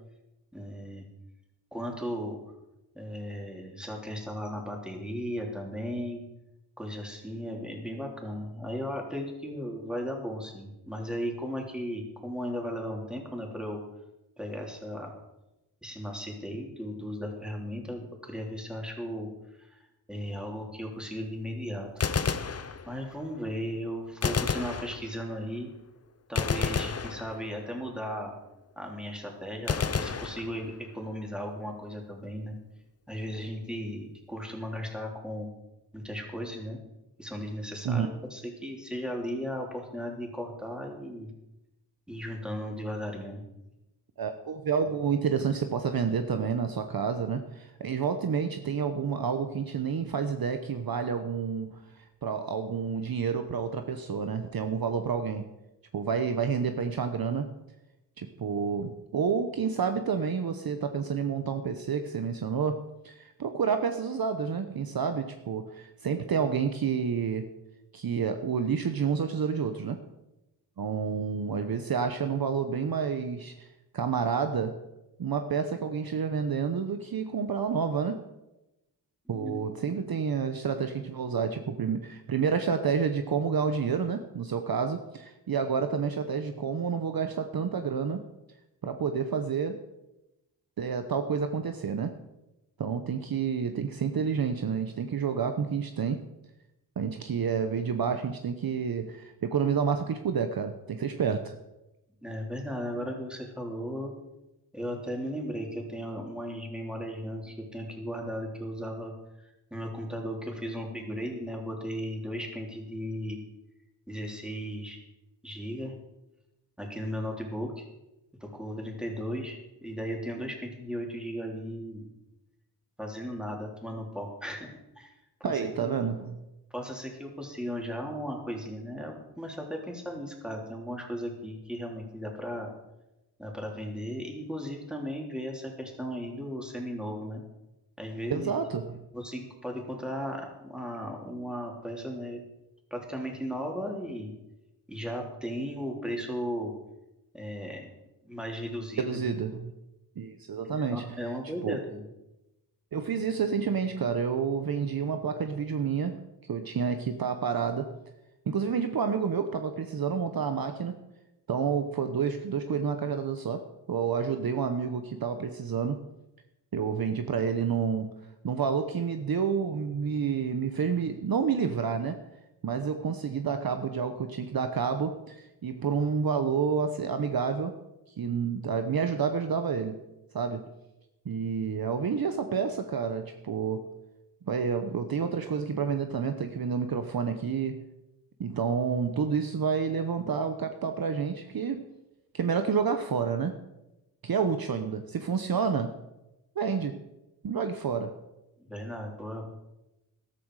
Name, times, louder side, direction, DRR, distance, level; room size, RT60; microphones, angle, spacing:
voice 1, 0.5-1.1 1.7-2.4 2.9-6.2 6.8-13.8 14.4-15.1 15.8-19.3 19.6-19.8 20.1-21.9 22.9-25.7 26.3-28.3 28.8-32.6 33.1-35.5 35.9-36.8 37.2-41.3 42.1-43.4 79.3-79.8 102.2-104.1 104.7-109.1 109.4-113.4 114.1-115.0 115.4-115.9 116.8-117.8 118.4-122.1 123.0-125.1 125.5-125.9 126.7-132.7 133.4-137.4 138.0-138.5 139.1-142.4 142.9-144.3 144.9-146.7 147.3-147.9 148.2-149.3 150.7-152.0 198.6-199.5, equal, ahead, 0 dB, 3.4 m, -36 dB
Gunshot gunfire, 21.9-23.2 24.2-25.4 26.4-27.8 29.7-31.0, left 6 dB, 35° left, 0.7 m, -31 dB
voice 2, 44.2-55.4 55.9-57.5 58.2-67.5 67.9-70.0 70.8-73.7 73.9-74.8 75.2-78.2 79.3-88.2 88.8-89.8 90.8-92.2 92.8-96.2 97.0-101.6 125.4-126.4 138.3-139.0 149.0-149.7 150.2-151.2 151.6-151.8 152.9-157.9 158.5-161.0 161.5-166.0 166.7-168.1 168.4-172.2 172.6-177.8 178.2-180.0 180.3-180.6 181.2-183.8 184.5-187.8 188.4-191.8 192.3-193.6 194.2-195.9 196.6-197.0 197.4-198.1, right 6 dB, 50° right, 8 dB, 0.9 m, -29 dB
14.0 x 13.0 x 4.8 m, 0.95 s
wide cardioid pair, 95°, 45 cm